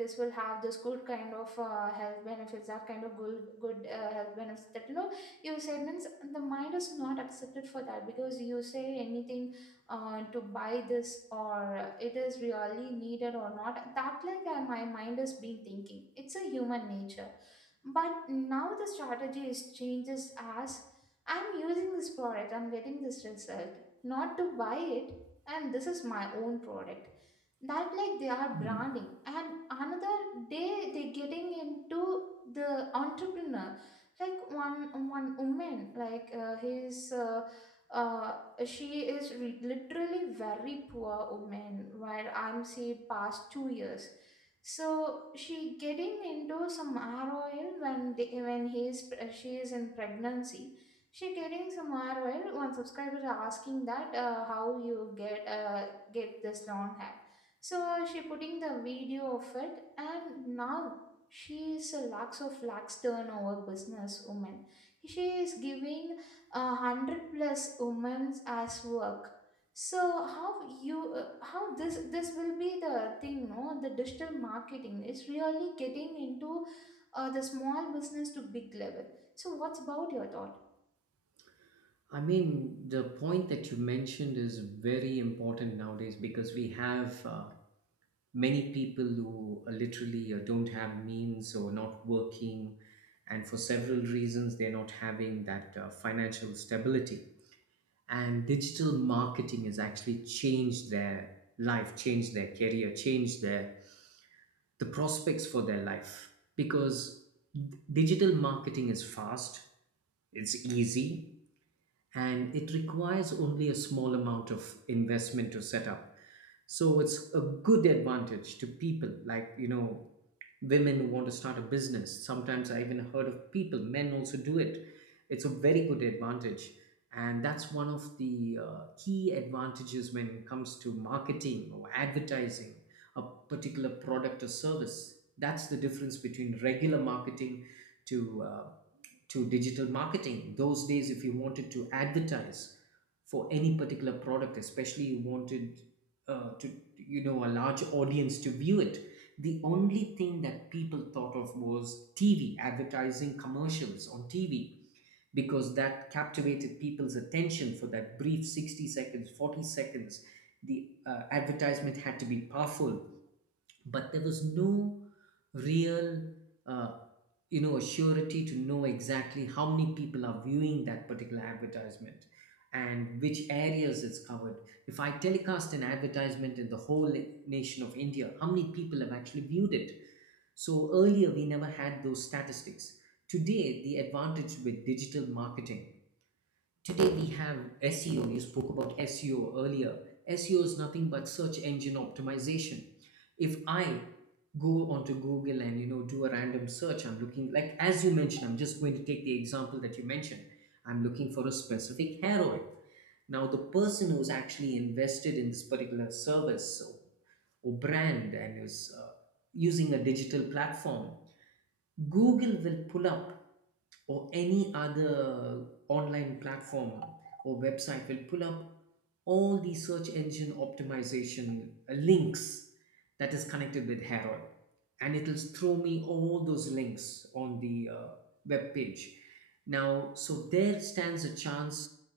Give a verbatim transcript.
this will have this good kind of uh, health benefits, that kind of good good uh, health benefits that you know you say, means the mind is not accepted for that, because you say anything uh, to buy this, or it is really needed or not, that like uh, my mind is being thinking, it's a human nature. But now the strategy is changes as I'm using this product, I'm getting this result, not to buy it, and this is my own product. That like they are branding, and another day they getting into the entrepreneur. Like one one woman, like uh, his. Uh, uh, she is re- literally very poor woman where I'm see past two years. So she getting into some hair oil when they, when he is she is in pregnancy. She getting some hair oil. One subscriber is asking that uh, how you get uh, get this long hair. So she putting the video of it, and now she is a lakhs of lakhs turnover business woman. She is giving a hundred plus women as work. So how you uh, how this this will be the thing, no? The digital marketing is really getting into uh, the small business to big level. So what's about your thought? I mean, the point that you mentioned is very important nowadays because we have uh, many people who uh, literally uh, don't have means or not working, and for several reasons, they're not having that uh, financial stability. And digital marketing has actually changed their life, changed their career, changed their the prospects for their life because d- digital marketing is fast, it's easy, and it requires only a small amount of investment to set up. So it's a good advantage to people like, you know, women who want to start a business. Sometimes I even heard of people, men also do it. It's a very good advantage. And that's one of the uh, key advantages when it comes to marketing or advertising a particular product or service. That's the difference between regular marketing to uh, to digital marketing. Those days, if you wanted to advertise for any particular product, especially you wanted uh, to, you know, a large audience to view it, the only thing that people thought of was T V, advertising commercials on T V, because that captivated people's attention for that brief sixty seconds, forty seconds. The uh, advertisement had to be powerful, but there was no real uh, you know surety to know exactly how many people are viewing that particular advertisement and which areas it's covered. If I telecast an advertisement in the whole nation of India, how many people have actually viewed it? So earlier we never had those statistics. Today, the advantage with digital marketing, today we have S E O. You spoke about S E O earlier. S E O is nothing but search engine optimization. If I go onto Google and, you know, do a random search, I'm looking, like as you mentioned, I'm just going to take the example that you mentioned. I'm looking for a specific hair oil. Now the person who's actually invested in this particular service or, or brand and is uh, using a digital platform, Google will pull up, or any other online platform or website will pull up all the search engine optimization uh, links that is connected with hair oil, and it will throw me all those links on the uh, web page. Now, so there stands a chance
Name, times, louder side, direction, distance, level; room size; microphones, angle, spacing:
voice 1, 0.0-20.8 21.3-23.7 24.0-25.1 25.5-27.0 27.6-44.3 44.6-50.7 51.1-57.2 57.6-59.7 60.0-61.0 61.3-69.2 69.8-79.1 79.4-80.5, right 1 dB, ahead, 1.1 m, -38 dB
voice 2, 82.1-87.5 88.3-92.7 93.3-97.2 98.1-101.3 101.6-103.7 104.8-106.3 106.6-107.2 107.5-109.6 110.3-111.3 112.1-120.0 120.6-124.8 125.3-126.7 127.1-132.7 133.2-135.1 135.4-138.7 139.3-142.7 143.3-145.7 146.3-154.7 155.3-163.1 163.8-165.0 165.5-166.3 166.7-167.0 167.5-172.2 172.7-179.9 180.6-182.9 183.3-185.9 186.8-192.8 193.4-194.1 194.5-200.4 200.8-202.7 203.3-206.9 207.6-209.1 209.5-211.2 212.0-213.3 214.1-218.7 219.3-222.6 223.2-224.5 225.0-228.2 228.4-229.4 229.7-231.9, right 4 dB, 80° right, 0.5 m, -33 dB
8.6 x 3.8 x 4.1 m
head